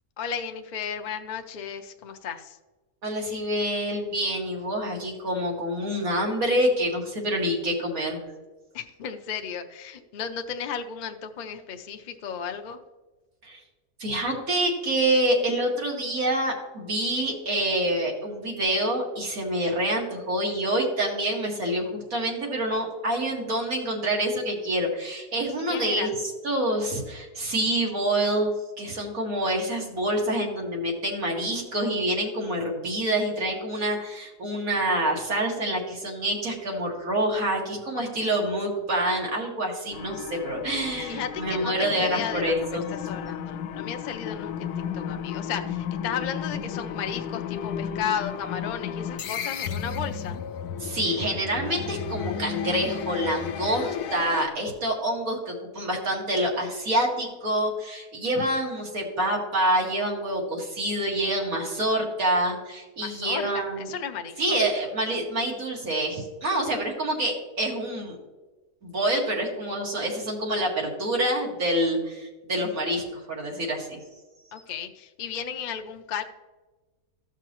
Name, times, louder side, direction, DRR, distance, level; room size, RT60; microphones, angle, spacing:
voice 1, 0.2-2.6 8.7-12.8 25.7-26.1 41.1-50.4 63.0-64.6 74.5-76.2, left 7 dB, 65° left, 6 dB, 0.4 m, -34 dB
voice 2, 3.0-8.2 13.4-13.6 14.0-26.1 26.4-42.8 50.8-63.9 64.4-68.2 68.8-74.0, right 1 dB, 65° right, -2 dB, 2.4 m, -27 dB
sound 1, 39.9-54.5, left 8 dB, 85° left, 1.1 m, -33 dB
14.5 x 6.0 x 3.0 m, 1.2 s
omnidirectional pair, 1.6 m